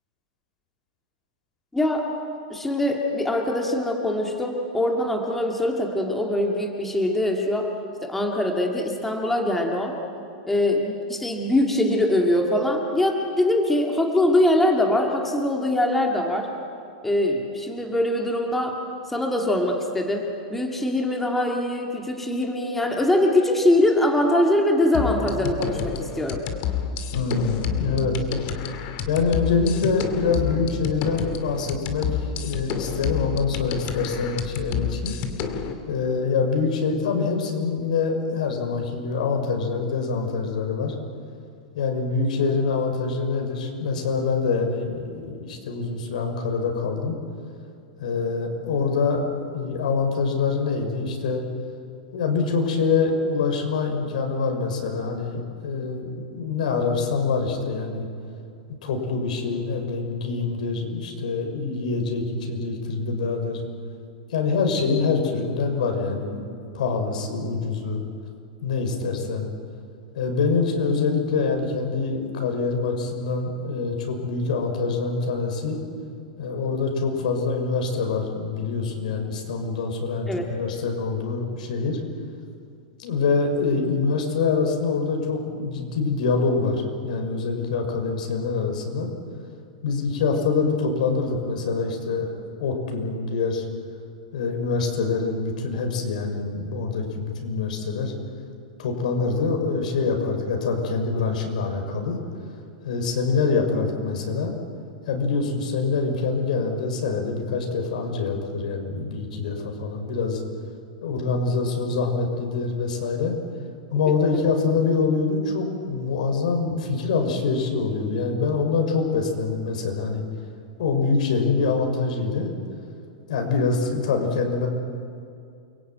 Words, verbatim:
Ya şimdi bir arkadaşımla konuştum. Oradan aklıma bir soru takıldı. O böyle büyük bir şehirde yaşıyor. İşte Ankara'daydı. İstanbul'a geldi o. Ee, işte büyük şehri övüyor falan. Ya dedim ki haklı olduğu yerler de var, haksız olduğu yerler de var. Ee, şimdi böyle bir durumda sana da sormak istedim. Büyük şehir mi daha iyi, küçük şehir mi iyi? Yani özellikle küçük şehrin avantajları ve dezavantajlarını konuşmak istiyorum. Hmm, evet. Yani öncelikle biraz büyük şehirden bahsetmek e, isterim. Ondan sonra istersen şeye geçeyim. E, ya büyük şehir tabii hepsinin yine her zamanki gibi avantajları, dezavantajları var. Yani büyük şehrin avantajı nedir? Mesela ben de e, işte uzun süre Ankara'da kaldım. E, orada e, avantajları neydi? İşte ya birçok şeye ulaşma imkanı var mesela. Hani e, ne ararsan var işte yani toplu bir şey, ne bileyim giyimdir, işte yiyecek, içecektir, gıdadır. Yani her şeyin her türünden var yani. Pahalısı, ucuzu, ne istersen. E, benim için özellikle yani kendi kariyerim açısından e, çok büyük avantajların bir tanesi. E, orada çok fazla üniversite var biliyorsun yani İstanbul'dan sonra en çok Evet. üniversitenin olduğu şehir. Ve e, üniversiteler arasında orada çok ciddi bir diyalog var. Yani özellikle akademisyenler arasında. Biz iki haftada bir toplanırdık mesela işte ODTÜ'nün diğer e, üniversitelerin bütün hepsi yani oradaki bütün üniversiteler toplanırdı. E, şey yapardık. Ya tabii kendi branşınla alakalı. E, seminer yapardık mesela. Ya biliyorsunuz seminer imkanı genelde senede birkaç defa anca yapılır yani bir iki defa falan. Biraz organizasyon zahmetlidir vesaire. Ama orada iki haftada bir oluyordu. Çok muazzam fikir alışverişi oluyordu. Yani ben ondan çok beslendim mesela. Hani o büyük şehrin bir avantajıydı. Yani biraz tabii kendime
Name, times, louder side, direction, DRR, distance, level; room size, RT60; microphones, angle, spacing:
voice 1, 1.7-2.1 2.5-7.7 8.0-10.0 10.5-16.5 17.0-18.8 19.1-26.4 80.3-80.4 114.3-114.4, left 1 dB, 5° left, 0 dB, 2.1 m, -23 dB
sound 1, 24.9-35.7, left 7 dB, 35° left, 2.3 m, -29 dB
voice 2, 27.1-28.2 29.1-35.2 35.9-40.9 41.7-47.2 48.0-49.2 49.5-51.4 52.1-58.1 58.8-63.6 64.3-66.4 66.7-68.0 68.6-69.5 70.1-75.8 76.4-82.0 83.0-89.1 89.8-93.6 94.3-98.1 98.8-102.2 102.8-104.5 105.1-110.4 111.0-113.3 113.9-120.2 120.8-122.5 123.3-124.7, left 4 dB, 80° left, 3 dB, 6.1 m, -25 dB
29.0 x 22.0 x 9.2 m, 2.4 s
supercardioid pair, 170°, 4 cm